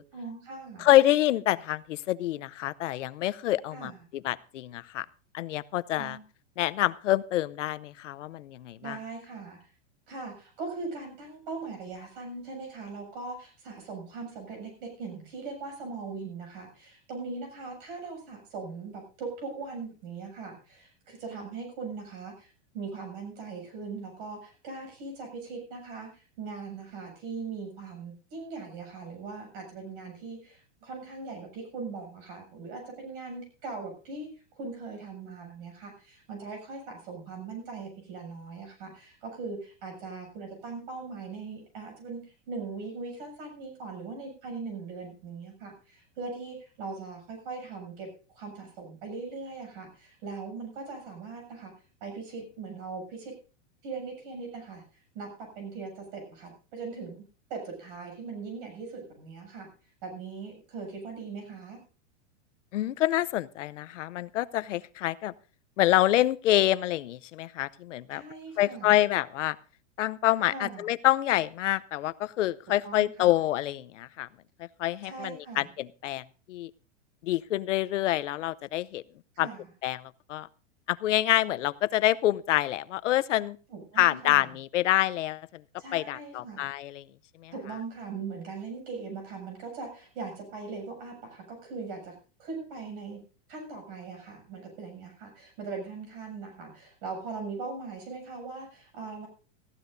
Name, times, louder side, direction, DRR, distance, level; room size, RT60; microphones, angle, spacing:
voice 1, 0.1-0.9 3.7-4.0 6.0-6.2 8.8-9.7 10.1-34.3 34.5-48.1 48.3-51.7 52.0-53.3 53.8-57.2 57.5-59.7 60.0-61.8 68.1-68.9 70.5-70.9 72.8-73.3 75.0-75.7 79.3-79.7 83.7-84.5 85.8-86.6 87.5-92.1 92.4-93.2 93.5-99.3, right 4 dB, 45° right, 3 dB, 7.3 m, -40 dB
voice 2, 0.8-5.0 5.3-6.2 6.6-9.0 62.7-65.3 65.8-68.2 68.6-69.6 70.0-74.3 74.8-76.7 77.2-79.0 79.4-79.5 79.8-80.5 80.9-83.6 84.0-85.5 85.9-87.0 87.4-87.5, left 14 dB, 80° left, 15 dB, 0.8 m, -27 dB
20.0 x 15.0 x 2.7 m, 0.36 s
supercardioid pair, 170°, 37 cm